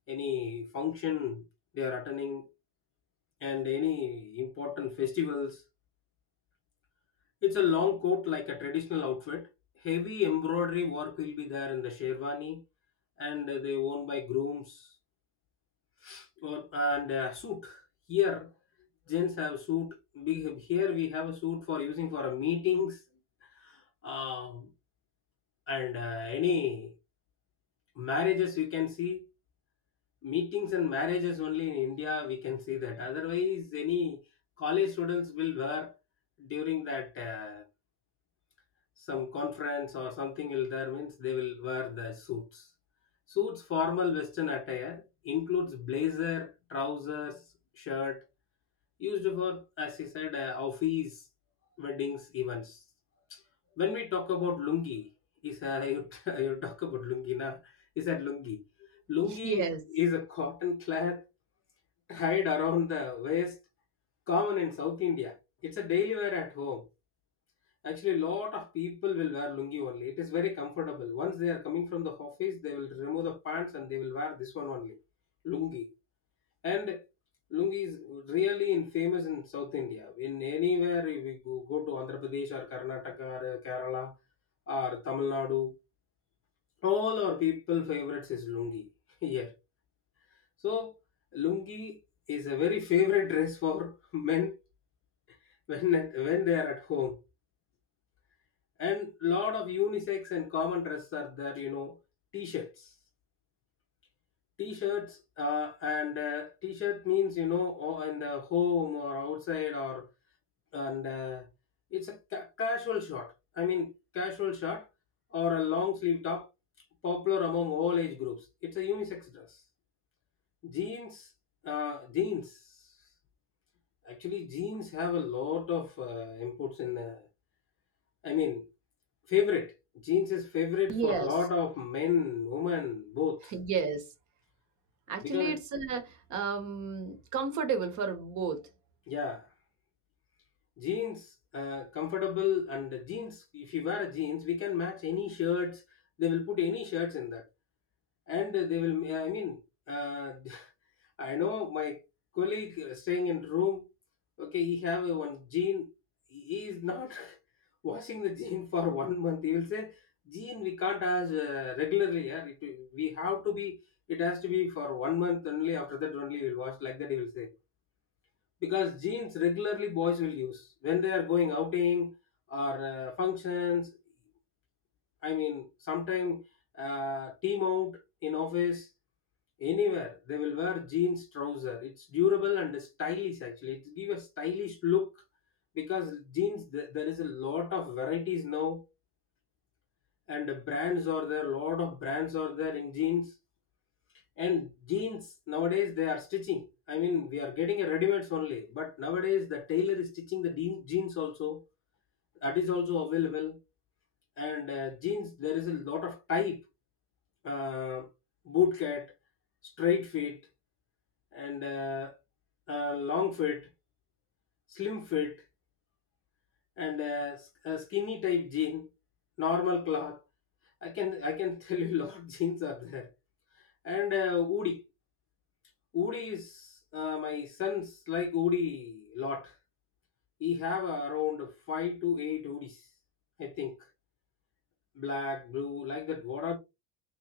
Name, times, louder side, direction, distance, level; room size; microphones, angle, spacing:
voice 1, 0.1-1.4 1.7-2.5 3.4-5.6 7.4-9.5 9.8-12.6 13.2-14.9 16.0-17.8 18.1-18.5 19.1-23.0 23.6-24.7 25.7-26.9 28.0-29.2 30.2-34.2 34.6-35.9 36.4-37.6 39.0-42.7 43.3-47.4 47.8-48.2 49.0-51.2 51.8-52.8 53.3-53.4 53.8-55.1 55.4-57.6 58.0-58.6 59.1-59.6 59.9-61.2 62.1-63.6 64.3-65.4 65.6-66.8 67.8-75.0 75.4-75.9 76.6-77.0 77.5-84.1 84.7-85.7 86.8-88.9 89.2-89.5 90.6-90.9 91.3-92.0 92.3-94.5 95.7-97.2 98.8-102.0 102.3-102.9 104.6-110.1 110.7-111.5 111.9-114.9 115.3-116.5 117.0-119.5 120.6-121.3 121.6-122.6 124.0-127.3 128.2-128.6 129.3-129.7 130.0-133.5 135.3-135.5 139.1-139.5 140.8-145.8 146.2-147.4 148.3-149.6 149.9-150.7 151.2-152.0 152.3-153.8 154.4-155.9 156.3-157.4 157.8-159.9 160.3-163.8 164.1-167.5 168.6-172.1 172.5-173.9 175.2-176.4 176.7-178.9 179.6-185.1 185.7-188.8 190.3-193.3 194.4-201.6 202.4-203.6 204.4-206.6 207.4-208.1 208.5-209.1 209.6-210.4 211.3-212.1 212.7-213.7 214.7-215.4 216.8-218.9 219.4-220.2 220.8-223.1 223.8-224.8 225.9-229.5 230.4-232.8 233.4-233.8 235.0-236.6, left 8 dB, 30° left, 0.6 m, -32 dB
voice 2, 59.2-59.8 130.9-131.4 133.5-134.1 135.1-138.7, right 5 dB, 40° right, 0.9 m, -32 dB
3.1 x 2.9 x 2.8 m
cardioid pair, 145°, 47 cm